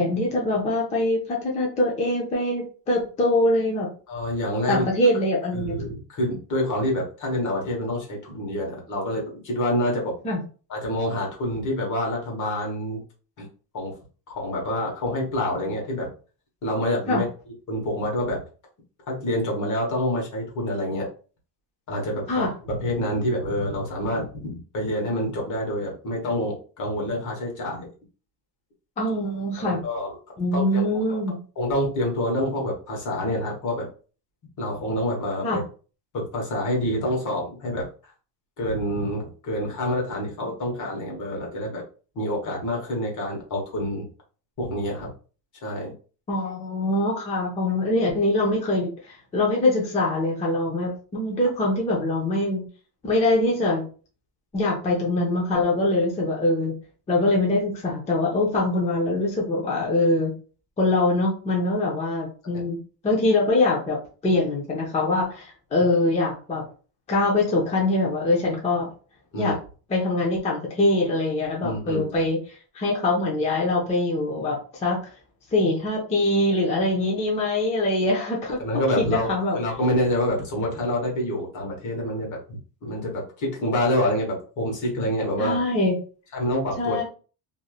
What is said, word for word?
แผนที่จะแบบว่าไปพัฒนาตัวเอง ไปเติบโตในแบบ เอ่อ อย่างแรต่กางเลย ประเทศเลยอะ มัน คือ คือด้วยความที่แบบถ้าในต่างประเทศมันต้องใช้ทุนเยอะอะ เราก็เลยแบบคิดว่าน่าจะแบบ ค่ะ อาจจะมองหาทุนที่แบบว่ารัฐบาล ของ ของแบบว่าเขาให้เปล่า อะไรเงี้ย ที่แบบเราไม่แบบ ค่ไม่ะ มีทุนผูกมัดว่าแบบ ถ้าเรียนจบมาแล้วต้องมาใช้ทุน อะไรเงี้ย อาจจะแบบคห่าะ ประเภทนั้นที่แบบ เออ เราสามารถไปเรียนให้มันจบได้โดยแบบไม่ต้องกังวลเรื่องค่าใช้จ่าย อ๋อ ค่ะ แล้วก็อืต้องเตรียมตัวกับ ม คงต้องเตรียมตัวเรื่องพวกแบบภาษาเนี่ยนะครับ เพราะว่าแบบเราคงต้องแบบ เอ่อ ค่ไปะ ฝึกภาษาให้ดี ต้องสอบให้แบบเกิน เกินค่ามาตรฐานที่เขาต้องการ อะไรเงี้ย เออ เราจะได้แบบมีโอกาสมากขึ้นในการเอาทุนพวกนี้อะครับ ใช่ อ๋อ ค่ะ อ๋อ อันนี้ อันนี้เราไม่เคย เราไม่เคยศึกษาเลยค่ะ เราแบบ อืม ด้วยความที่แบบเราไม่ ไม่ได้ที่จะอยากไปตรงนั้นมั้งคะ เราก็เลยรู้สึกว่า เออ เราก็เลยไม่ได้ศึกษา แต่ว่า โอ้ ฟังคุณมาแล้วรู้สึกแบบว่า เออ คนเราเนาะ มันก็แบบว่า อืม บางทีเราก็อยากแบบเปลี่ยนเหมือนกันนะคะว่า เออ อยากแบบก้าวไปสู่ขั้นที่แบบว่า เออ ฉันก็อยากอืม ไปทำงานที่ต่างประเทศ อะไรอย่างเงี้ย แบอืบ เออ ม ไปให้เขาเหมือนย้ายเราไปอยู่แบบสัก สี่ห้า ปี หรืออะไรงี้ดีไหม อะไรอย่าง เงี้ย ก็ กแต่นั้น็คก็แบิดบเนรา ะคะแบคืบ อเราก็ไม่แน่ใจว่าแบบสมมุติถ้าเราได้ไปอยู่ต่างประเทศแล้วมันจะแบบ มันจะแบบคิดถึงบ้านหรือเปล่า อะไรเงี้ย แบบ homesick อะไรเงี้ย แบใบชว่า ่ ใช่ มันต้องปรัใบชตัว ่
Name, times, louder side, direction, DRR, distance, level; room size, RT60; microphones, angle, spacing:
voice 1, 0.0-3.9 4.7-5.8 10.2-10.4 17.1-17.2 22.3-22.5 29.0-29.8 30.4-31.4 35.4-35.6 46.3-52.7 53.0-53.8 54.5-56.7 57.1-60.3 60.8-62.8 63.0-64.0 64.2-66.6 67.1-68.9 69.4-69.5 69.9-72.4 72.7-75.0 75.5-78.6 79.0-79.6 85.4-86.0 86.8-87.0, left 2 dB, 15° left, -2 dB, 0.5 m, -23 dB
voice 2, 4.1-4.8 5.5-10.1 10.7-13.0 13.4-13.5 13.7-13.9 14.3-16.1 16.6-17.2 17.7-18.4 19.1-21.1 21.9-27.9 29.6-30.1 30.5-31.2 31.6-33.9 34.6-35.6 36.1-37.9 38.6-41.8 42.1-44.1 44.6-45.1 45.6-45.9 69.3-69.5 71.6-72.0 78.6-85.6 86.3-87.0, left 1 dB, 40° left, -1 dB, 1.2 m, -27 dB
3.1 x 2.7 x 2.3 m, 0.37 s
cardioid pair, 155°, 47 cm